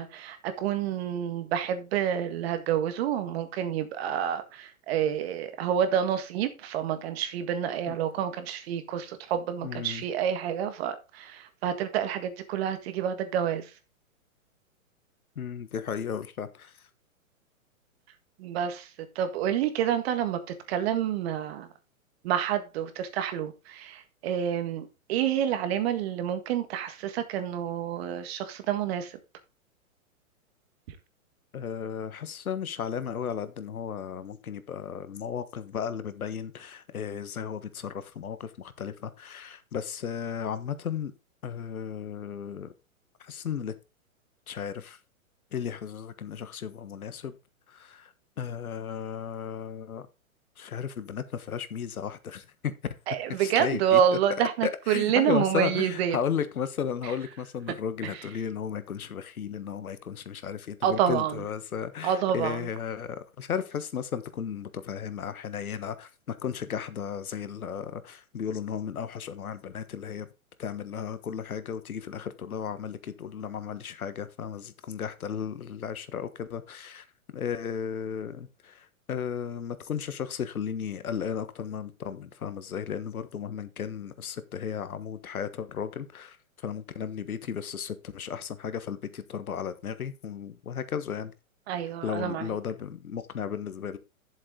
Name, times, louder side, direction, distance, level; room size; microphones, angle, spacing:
voice 1, 0.0-13.7 18.4-18.9 19.2-21.7 22.2-29.2 30.9-31.0 53.1-56.2 58.0-58.2 60.8-61.4 62.0-62.7 91.7-92.6, right 9 dB, 45° right, 1.8 m, -28 dB
voice 2, 9.6-10.0 15.3-16.7 31.5-41.1 41.4-42.7 43.2-43.7 44.5-45.0 45.5-47.4 47.7-50.1 50.6-52.7 53.4-54.0 54.6-70.3 70.6-77.0 77.3-91.3 92.0-94.0, left 7 dB, 85° left, 1.4 m, -34 dB
10.5 x 7.4 x 3.8 m
hypercardioid pair, 130°, 42 cm